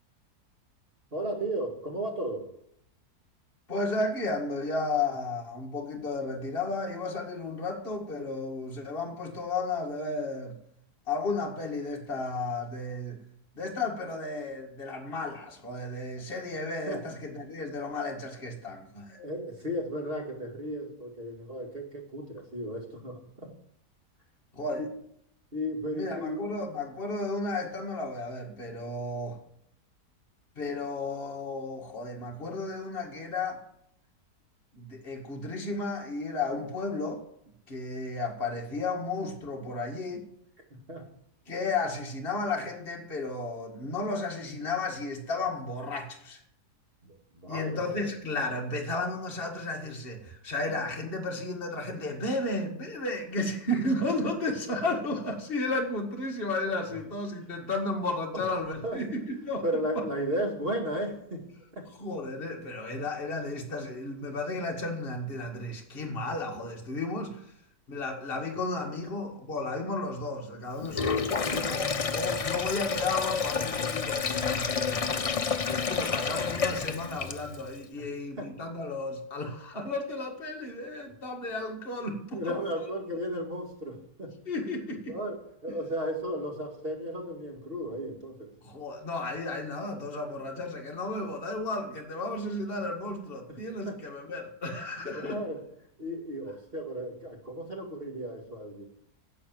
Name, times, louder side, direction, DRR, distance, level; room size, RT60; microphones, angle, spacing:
voice 1, 1.1-2.5 16.9-17.0 19.2-23.5 24.8-24.9 25.5-26.4 40.7-41.1 47.0-47.9 56.9-57.0 58.3-58.5 58.8-59.0 59.6-61.5 61.7-61.9 71.5-71.8 78.0-78.1 78.4-78.5 82.3-84.4 85.1-88.5 91.2-91.3 93.5-93.6 93.8-94.0 95.1-95.6 96.0-98.9, equal, 35° right, 1 dB, 2.4 m, -34 dB
voice 2, 3.7-10.5 11.1-13.2 13.5-19.2 24.5-24.8 25.9-29.4 30.6-33.6 34.7-37.2 37.7-40.3 41.5-46.4 47.5-59.6 60.0-60.1 62.0-67.5 67.9-82.5 84.5-85.2 85.7-85.8 88.6-95.4, left 2 dB, 35° left, 1 dB, 2.1 m, -33 dB
Sink (filling or washing), 70.8-77.7, left 5 dB, 55° left, 0.3 m, -29 dB
11.0 x 7.5 x 7.6 m, 0.73 s
omnidirectional pair, 1.7 m